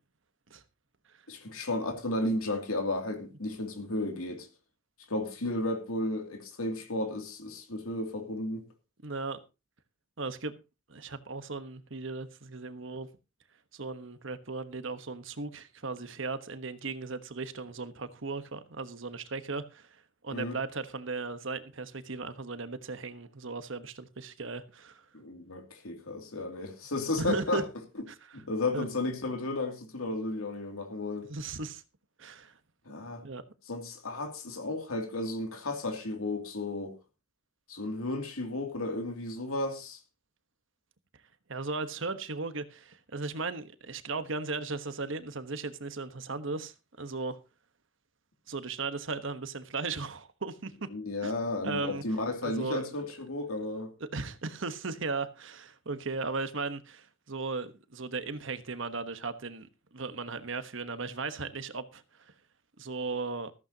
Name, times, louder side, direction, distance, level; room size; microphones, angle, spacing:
voice 1, 1.3-4.5 5.1-8.7 20.3-20.6 25.1-27.6 28.3-31.3 32.9-33.2 33.7-37.0 37.7-40.0 50.9-53.9, left 2 dB, 85° left, 2.7 m, -33 dB
voice 2, 9.0-9.4 10.2-10.5 10.9-13.1 13.7-25.0 27.2-27.6 28.1-28.4 28.7-28.8 31.3-31.8 32.2-32.6 33.2-33.4 41.5-47.4 48.5-50.9 51.2-51.3 51.6-52.0 52.4-52.8 54.0-59.7 59.9-62.3 62.8-63.5, right 3 dB, 60° right, 1.2 m, -36 dB
14.5 x 14.0 x 2.9 m
head